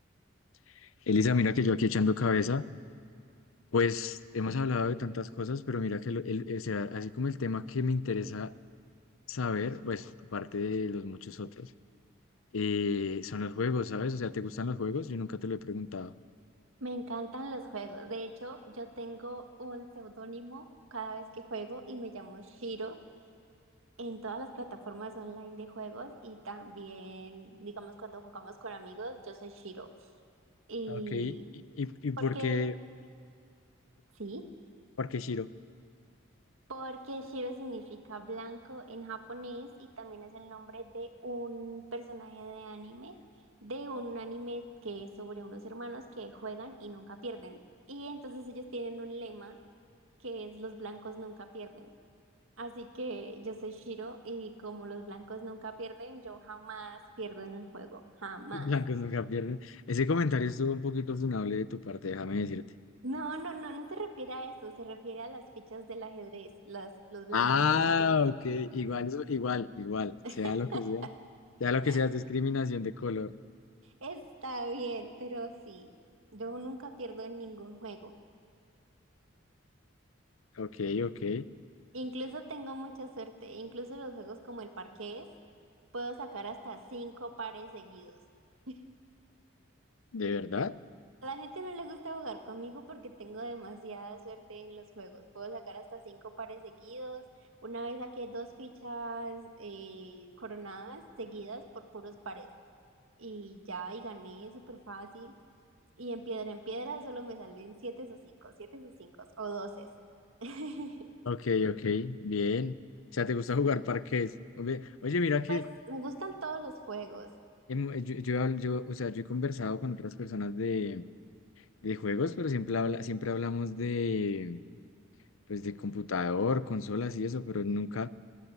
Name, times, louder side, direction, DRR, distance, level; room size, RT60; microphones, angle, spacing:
voice 1, 1.1-2.6 3.7-8.5 9.3-11.7 12.5-16.1 30.9-31.3 31.8-32.7 35.0-35.5 58.5-62.6 67.3-71.1 71.6-73.3 80.6-81.4 90.1-90.8 111.3-112.7 113.1-115.6 117.7-121.0 121.8-124.6 125.5-128.1, left 4 dB, 90° left, 16 dB, 0.7 m, -31 dB
voice 2, 16.8-20.7 20.9-23.0 24.0-29.9 30.7-31.4 32.2-32.7 34.2-34.5 36.7-43.2 43.6-47.6 47.9-49.6 50.2-51.9 52.6-58.7 63.0-68.1 70.2-71.1 71.9-72.0 73.8-75.9 76.3-78.1 81.9-85.3 85.9-88.2 88.7-88.8 91.2-97.2 97.6-102.5 103.2-105.4 106.0-109.9 110.4-111.1 115.5-117.3, right 2 dB, 90° right, 6 dB, 1.8 m, -41 dB
20.0 x 19.5 x 8.2 m, 2.3 s
head